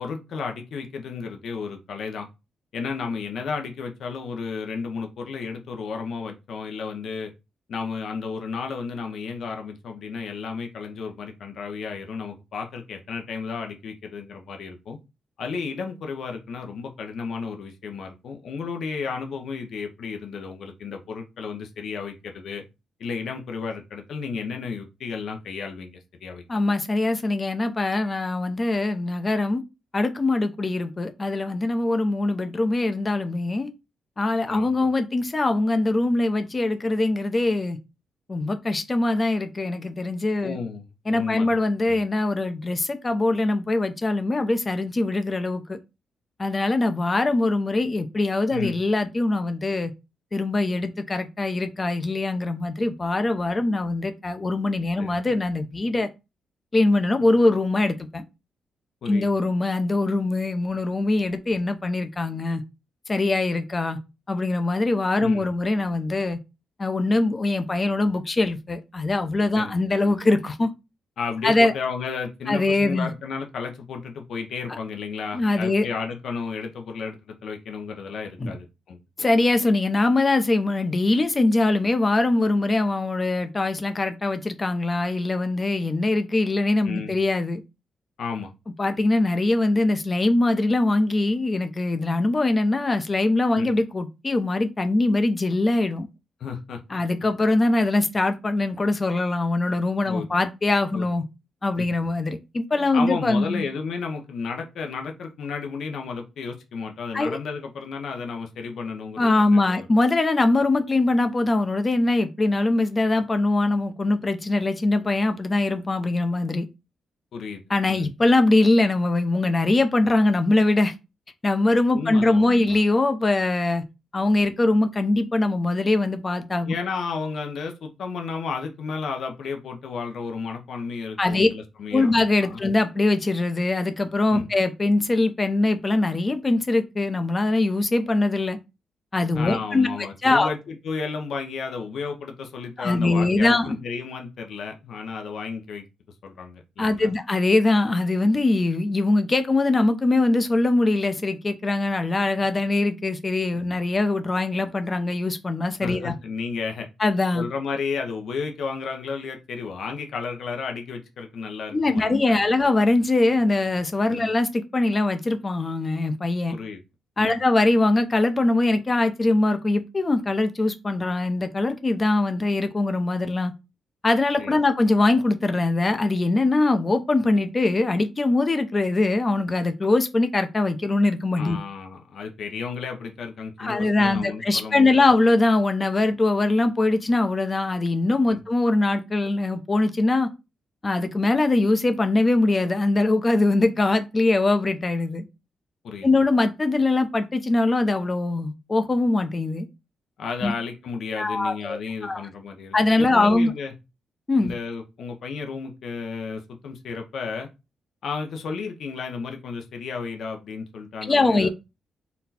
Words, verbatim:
பொருட்கள அடுக்கி வைக்கிறதுங்கிறதே ஒரு கலை தான். ஏன்னா, நாம என்னதான் அடுக்கி வச்சாலும் ஒரு ரெண்டு, மூணு பொருள எடுத்து ஒரு ஓரமா வச்சோம். இல்ல வந்து நாம அந்த ஒரு நாள வந்து நாம இயங்க ஆரம்பிச்சோம் அப்டின்னா, எல்லாமே கலஞ்சு ஒரு மாரி கண்றாவியா ஆயிரும். நமக்கு பார்க்கறக்கு எத்தன டைம் தான் அடுக்கி வைக்கிறதுங்கிற மாரி இருக்கும். அதுலயும் இடம் குறைவா இருக்குன்னா, ரொம்ப கடினமான ஒரு விஷயமா இருக்கும். உங்களுடைய அனுபவம் இது எப்படி இருந்தது? உங்களுக்கு இந்த பொருட்கள வந்து சரியா வைக்கிறது, இல்ல இடம் குறைவா இருக்க இடத்துல நீங்க என்னென்ன யுக்திகள்லாம் கையாள்வீங்க சரியா வைக்க? ஆமா. சரியா சொன்னீங்க. ஏன்னா, இப்ப நான் வந்து நகரம், அடுக்குமாடி குடியிருப்பு. அதுல வந்து நம்ம ஒரு மூணு பெட்ரூமே இருந்தாலுமே, ஆளு சரிங்க. அவங்கவங்க திங்க்ஸ அவங்க அந்த ரூம்ல வச்சு எடுக்கிறதேங்கிறதே ரொம்ப கஷ்டமா தான் இருக்கு. எனக்கு தெரிஞ்சு. ம். ஏன்னா பயன்பாடு உண்மதான். வந்து என்ன ஒரு ட்ரெஸ்ஸு கபோர்ட்ல நம்ம போய் வச்சாலுமே அப்படியே சரிஞ்சு விழுகிற அளவுக்கு. அதனால நான் வாரம் ஒரு முறை எப்படியாவது அது ம். எல்லாத்தையும் நான் வந்து திரும்ப எடுத்து கரெக்ட்டா இருக்கா? இல்லையாங்கிற மாதிரி வாரம் வாரம் நான் வந்து க ஒரு மணி சரி. நேரமாவது நான் அந்த வீட கிளீன் பண்ணணும். ஒரு ஒரு ரூமா எடுத்துப்பேன். இந்த புரியுது. ஒரு ரூமு, அந்த ஒரு ரூமு மூணு ரூமையும் எடுத்து என்ன பண்ணியிருக்காங்க? சரியா இருக்கா? அப்படிங்கிற மாதிரி வாரம் ம். ஒரு முறை நான் வந்து அ ஒண்ணு என் பையனோட புக் ஷெல்ஃபு அது அவ்வளோதான் சரி. அந்த அளவுக்கு இருக்கும். அப்படியே அத போட்டு அவங்க சின்ன பசங்களா அதேதான். இருக்கனால கலச்சு போட்டுட்டு போயிட்டே இருப்பாங்க இல்லைங்களா? அதே எப்படி அடுக்கணும், எடுத்த பொருள எடுத்த இடத்துல வைக்கணுங்கிறதெல்லாம் ம். இருக்காது. ம். சரியா சொன்னீங்க. நாம தான் செய்யணும். டெய்லியும் செஞ்சாலுமே வாரம் ஒரு முறை அவன் அவனோட டாய்ஸ்லாம் கரெக்ட்டா வச்சிருக்காங்களா? இல்ல வந்து என்ன இருக்கு? இல்லன்னே நமக்கு ம். தெரியாது. ஆமா. பார்த்தீங்கன்னா, நெறைய வந்து இந்த ஸ்லைம் மாதிரிலாம் வாங்கி எனக்கு இதில அனுபவம் என்னன்னா, ஸ்லைம்லாம் வாங்கி ம். அப்படியே கொட்டி ஒரு மாரி தண்ணி மாரி ஜெல்லாயிடும். அதுக்கப்புறம் தான் நான் இதெல்லாம் ஸ்டார்ட் பண்ணேன்னு கூட சொல்லலாம். அவனோட ரூம நம்ம ஓகே. பார்த்தே ஓகே. ஆகணும், அப்படிங்கிற மாதிரி. இப்பலாம் வந்து ஆமா. பாருங்க முதல்ல எதுவுமே நமக்கு நடக்க நடக்கறக்கு முன்னாடி முடிய நாம அத பத்தி யோசிக்க மாட்டோம். அது ஐ நடந்ததுக்கு அப்புறம் தானே அத நாம சரி பண்ணணுங்கிற ஒரு ஆமா. எண்ணமே வரும். முதல்லலாம் நம்ம ரூம கிளீன் பண்ணா போதும். அவனோடது என்ன எப்படினாலும் மெஸ்டா தான் பண்ணுவான். நமக்கு ஒண்ணும் பிரச்சனை இல்ல. சின்ன பையன் அப்படிதான் இருப்பான், அப்படிங்கிற மாதிரி. புரியுது. ஆனா, ம். இப்பலாம் அப்படி இல்ல. நம்ம இவங்க நெறைய பண்றாங்க நம்மள விட. நம்ம ரூம உண்மதான், பண்றோமோ, உண்மதான். இல்லையோ, இப்ப அவங்க இருக்க ரூம கண்டிப்பா நம்ம முதல்லயே வந்து பார்த்தாகணும். ஏன்னா, அவங்க அந்த சுத்தம் பண்ணாம அதுக்கு மேல அத அப்படியே போட்டு வாழ்ற ஒரு மனப்பான்மையும் இருக்கும் அதே சில ஸ்கூல் சமயம். பேக் ஆ. எடுத்துட்டு வந்து அப்படியே வச்சுடுறது. அதுக்கப்புறம் ம். பெ பென்சில், பென்னு இப்பலாம் நெறைய பென்ஸ் இருக்கு. நம்மலாம் அதெல்லாம் யூஸே பண்ணதில்ல. அது ஆனா, ஓப்பன்ல ஆமாமா. வச்சா டூ ஹெச் டூ எல்லும்பாய்ங்க. அத உபயோகப்படுத்த சொல்லி தர அந்த அதேதான். வாத்தியாருக்கும் தெரியுமான்னு தெரியல. ஆனா, அத வாங்கி வைக்க சொல்றாங்க இல்லைங்களா? அதுதான் அதேதான். அது வந்து இ இவுங்க கேட்கும்போது நமக்குமே வந்து சொல்ல முடியல. சரி கேட்குறாங்க, நல்லா அழகா தானே இருக்கு. சரி நெறைய ட்ராயிங்லாம் பண்றாங்க. யூஸ் பண்ணா சரிதான். நீங்க அதான். சொல்ற மாரி அத உபயோகிக்க வாங்குறாங்களோ இல்லையோ, சரி வாங்கி கலர் கலரா அடுக்கி வச்சுக்கிறதுக்கு நல்லா இல்ல இருக்குமா நெறைய இருக்கும். அழகா வரைஞ்சு அந்த ம். சுவர்லலாம் ஸ்டிக் பண்ணிலாம் வச்சிருப்பாங்க என் பையன். புரியுது. ம். அழகா வரைவாங்க. கலர் பண்ணும்போது எனக்கே ஆச்சரியமா இருக்கும். எப்படி இவன் கலர் சூஸ் பண்றான்? இந்த கலருக்கு இதான் வந்து இருக்குங்கிற மாதிரிலாம். அதனால கூட சரி. நான் கொஞ்சம் வாங்கி குடுத்துடுறேன் அத. அது என்னன்னா ஓப்பன் பண்ணிட்டு அடிக்கும்போது இருக்கிற இது, அவனுக்கு அத க்ளோஸ் பண்ணி கரெக்ட்டா வைக்கணும்னு இருக்க ஆ மாட்டேங்குது. அது பெரியவங்களே அப்படித்தான் இருக்காங்க. சின்ன பசங்கள அதுதான் அந்த நம்ம ஒண்ணும் பிரஷ் சொல்ல பென்லாம் முடியாது. அவ்வளோதான். ஒரு ஹவர், ரெண்டு ஹவர்லாம் போயிடுச்சுன்னா அவ்வளோதான். அது இன்னும் ம். மொத்தமா ஒரு நாட்கள் போணுச்சுன்னா, அதுக்கு மேல அத யூஸே பண்ணவே முடியாது. அந்த அளவுக்கு அது வந்து காத்துலயே எவாப்ரேட் ஆயிடுது. புரியுது. இன்னொன்னு மத்ததுலலாம் பட்டுச்சுனாலும் அது அவ்வளோ போகவும் மாட்டேங்குது. அத ம். அழிக்க முடியாது. நீங்க அதையும் இது பண்ற மாரி இருக்கு. அதனால இப்போ நீங்க அவங்க இந்த ம். இந்த உங்க பையன் ரூமுக்கு சுத்தம் செய்றப்ப, அவனுக்கு சொல்லியிருக்கீங்களா? இந்த மாரி கொஞ்சம் சரியா வைடா அப்படின்னு சொல்லிட்டு இல்ல அந்த மாரி அவங்க ஏதாவது?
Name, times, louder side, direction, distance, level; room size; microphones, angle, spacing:
voice 1, 0.0-2.3 2.7-7.3 7.7-15.0 15.4-22.6 23.0-25.9 26.2-26.4 34.5-34.9 40.4-41.6 41.9-42.0 48.5-48.8 55.0-55.1 59.0-59.3 65.2-65.5 69.5-69.7 71.2-79.0 86.8-87.1 88.2-88.5 93.6-93.7 96.4-97.0 100.1-100.4 100.9-101.2 101.8-101.9 102.9-109.9 117.3-117.6 117.9-118.1 121.9-122.8 126.7-132.1 132.4-132.6 134.3-134.5 139.3-145.8 146.2-147.1 155.8-156.9 157.3-162.5 164.1-164.2 166.5-166.8 167.2-167.3 174.4-174.6 181.4-185.1 188.3-188.4 195.8-196.1 200.2-203.7 204.4-207.5 208.0-211.5, left 5 dB, 70° left, 0.8 m, -33 dB
voice 2, 26.5-29.6 29.9-33.7 34.2-37.8 38.3-40.6 41.1-45.8 46.4-49.9 50.3-56.1 56.7-58.2 59.1-62.6 63.1-64.0 64.3-66.4 66.8-70.7 71.4-71.7 72.5-73.1 75.3-75.9 78.4-78.5 79.2-87.6 88.8-96.1 96.9-101.2 101.6-103.7 107.1-107.4 109.2-116.6 117.7-120.9 121.4-123.8 124.1-126.7 131.2-131.5 131.9-138.6 139.1-139.9 140.2-140.5 142.8-143.8 146.8-156.1 157.0-157.5 161.7-166.5 167.2-173.5 174.0-181.6 183.6-190.3 190.8-195.2 196.0-199.7 200.4-200.5 201.2-202.3 202.7-203.5 204.3-204.5 211.0-211.5, left 2 dB, 30° left, 0.7 m, -22 dB
4.2 x 2.2 x 4.1 m
cardioid pair, 95°, 0 cm